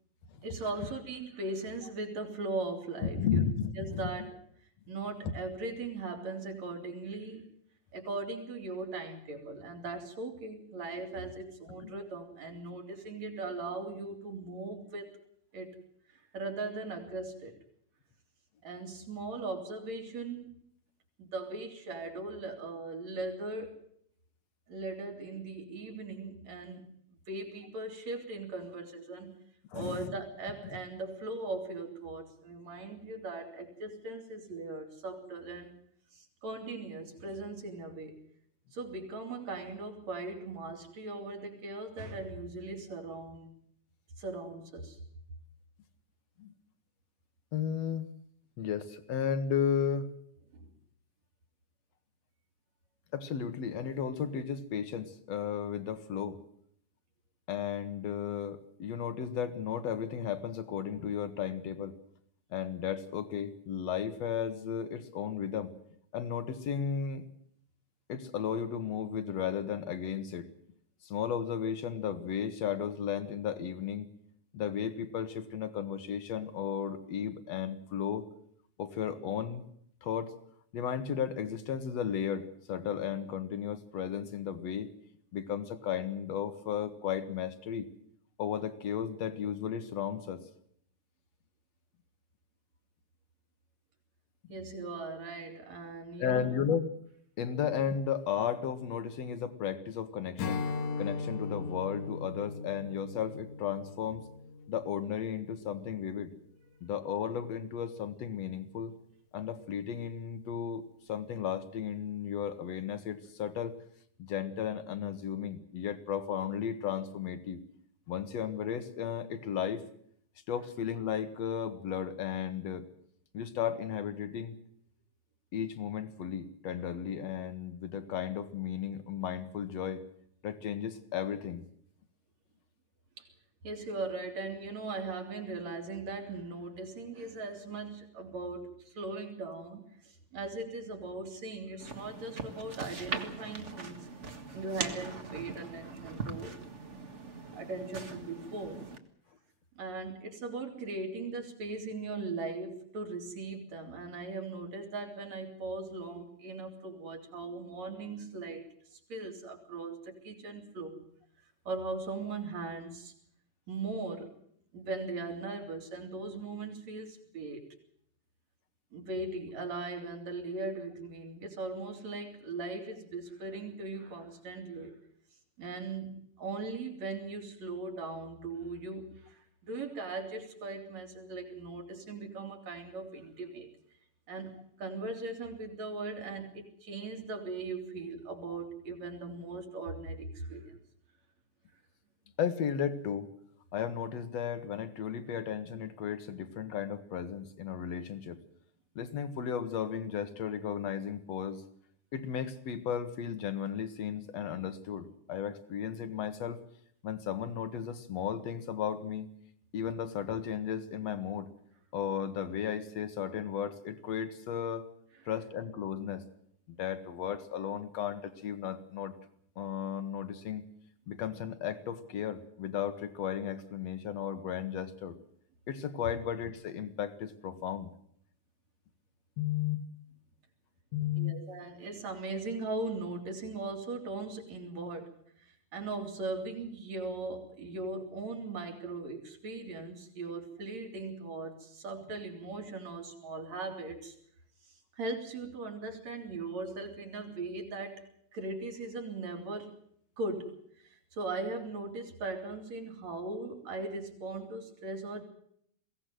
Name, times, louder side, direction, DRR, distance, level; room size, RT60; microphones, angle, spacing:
voice 1, 0.4-3.4 3.8-4.4 4.9-7.5 7.9-15.1 15.5-15.8 16.1-17.6 18.6-20.6 21.2-23.8 24.7-26.9 27.3-29.4 29.7-35.7 36.1-38.2 38.7-43.5 44.2-45.0 50.5-50.7 94.5-96.5 133.2-133.3 133.6-144.1 144.5-146.5 147.5-148.9 149.8-161.0 161.7-163.1 163.7-164.4 164.7-167.7 168.9-175.0 175.6-183.7 184.3-190.8 231.2-235.1 235.4-244.1 244.7-248.0 248.3-249.8 250.2-255.2, right 3 dB, 65° right, 4 dB, 4.6 m, -39 dB
voice 2, 3.0-4.3 5.2-5.3 11.8-11.9 29.7-30.2 46.4-46.5 47.5-48.1 48.6-50.1 53.1-56.4 57.5-62.0 62.5-65.7 66.1-67.2 68.1-70.5 71.0-74.1 74.5-78.2 78.8-79.7 80.0-80.3 80.7-84.9 85.3-87.9 88.4-90.4 96.2-96.9 97.4-100.7 101.0-104.2 104.7-106.3 106.8-108.9 109.3-113.8 114.2-117.6 118.1-119.8 120.5-122.9 123.3-124.6 125.5-130.0 130.4-131.6 192.4-193.3 193.7-198.4 199.0-201.6 202.1-206.6 207.0-209.3 209.7-211.5 211.9-214.9 215.3-216.3 216.7-219.2 219.6-220.7 221.1-225.2 225.7-227.9 229.4-229.8 230.9-231.4, left 8 dB, 65° left, 11 dB, 2.7 m, -34 dB
Strum, 100.4-105.8, left 4 dB, 80° left, 3.1 m, -38 dB
sound 1, 141.8-149.0, right 4 dB, 30° right, 1.6 m, -41 dB
22.5 x 17.5 x 7.8 m, 0.66 s
omnidirectional pair, 3.4 m